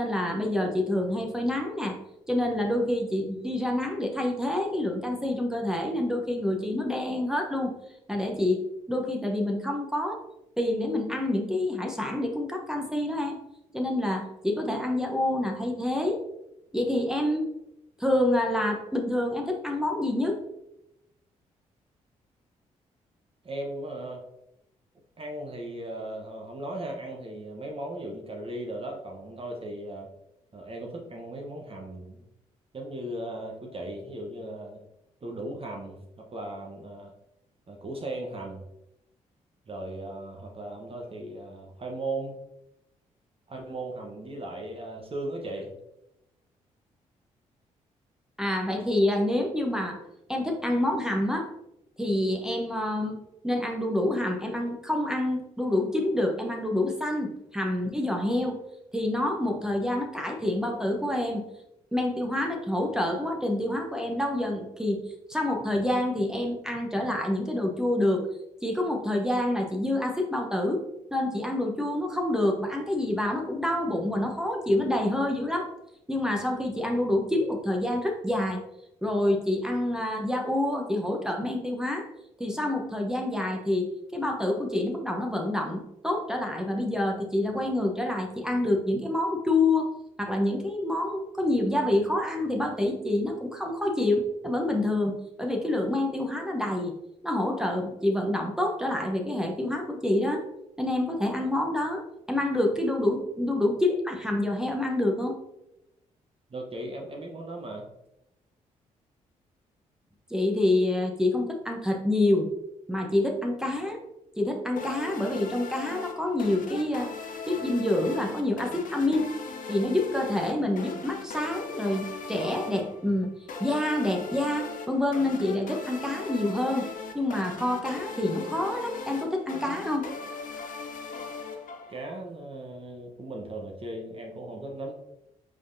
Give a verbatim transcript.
Nên là bây giờ chị thường hay phơi nắng nè, cho nên là đôi khi chị đi ra nắng để thay thế cái lượng canxi trong cơ thể, nên đôi khi người chị nó đen hết luôn. Là để chị đôi khi tại vì mình không có tiền để mình ăn những cái hải sản để cung cấp canxi đó em, cho nên là chị có thể ăn da ô là thay thế. Vậy thì em thường là bình thường em thích ăn món gì nhất? Em uh, ăn thì uh, không nói ha, ăn thì mấy món ví dụ như cà ri rồi đó, còn thôi thì uh, em cũng thích ăn mấy món hầm giống như uh, của chị, ví dụ như là đu đủ hầm hoặc là uh, củ sen hầm, rồi uh, hoặc là không thôi thì uh, khoai môn khoai môn hầm với lại uh, xương đó chị. À vậy thì uh, nếu như mà em thích ăn món hầm á thì em uh, nên ăn đu đủ hầm. Em ăn không ăn đu đủ chín được, em ăn đu đủ xanh hầm với giò heo thì nó một thời gian nó cải thiện bao tử của em, men tiêu hóa, nó hỗ trợ quá trình tiêu hóa của em. Lâu dần thì sau một thời gian thì em ăn trở lại những cái đồ chua được. Chỉ có một thời gian là chị dư axit bao tử nên chị ăn đồ chua nó không được, và ăn cái gì vào nó cũng đau bụng và nó khó chịu, nó đầy hơi dữ lắm. Nhưng mà sau khi chị ăn đu đủ chín một thời gian rất dài rồi, chị ăn uh, da ua, chị hỗ trợ men tiêu hóa, thì sau một thời gian dài thì cái bao tử của chị nó bắt đầu nó vận động tốt trở lại, và bây giờ thì chị đã quay ngược trở lại, chị ăn được những cái món chua hoặc là những cái món có nhiều gia vị khó ăn thì bao tử chị nó cũng không khó chịu, nó vẫn bình thường, bởi vì cái lượng men tiêu hóa nó đầy, nó hỗ trợ chị vận động tốt trở lại về cái hệ tiêu hóa của chị đó. Nên em có thể ăn món đó. Em ăn được cái đu đủ đu đủ chín mà hầm giò heo em ăn được không? Được chị, em em biết món đó mà. Chị thì chị không thích ăn thịt nhiều mà chị thích ăn cá. Chị thích ăn cá bởi vì trong cá nó có nhiều cái chất dinh dưỡng, là có nhiều axit amin, thì nó giúp cơ thể mình giúp mắt sáng, rồi trẻ đẹp, um, da đẹp da vân vân, nên chị lại thích ăn cá nhiều hơn. Nhưng mà kho cá thì nó khó lắm. Em có thích ăn cá không? Cá uh, cũng bình thường là chơi, em cũng không thích lắm.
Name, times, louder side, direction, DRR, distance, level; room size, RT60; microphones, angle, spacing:
voice 1, 0.0-2.0 2.3-7.7 8.1-10.2 10.6-13.4 13.7-16.2 16.7-17.5 18.0-20.4 48.4-50.0 50.3-51.5 52.0-58.6 58.9-61.5 61.9-65.0 65.3-68.3 68.6-70.8 71.1-75.7 76.1-78.6 79.0-82.1 82.4-89.9 90.2-97.0 97.2-100.5 100.8-102.0 102.3-105.4 110.3-112.5 112.9-114.0 114.4-117.1 117.5-119.3 119.7-123.3 123.6-126.9 127.1-130.1, left 1 dB, 5° right, 1 dB, 0.9 m, -27 dB
voice 2, 23.4-24.2 25.2-30.1 30.5-32.2 32.7-34.8 35.2-37.1 37.7-38.6 39.7-42.4 43.5-45.7 106.5-107.9 131.9-134.9, right 1 dB, 35° right, 1 dB, 1.0 m, -37 dB
sound 1, 114.8-132.2, left 4 dB, 60° left, 0.7 m, -39 dB
4.7 x 3.7 x 2.7 m, 0.86 s
hypercardioid pair, 45°, 15 cm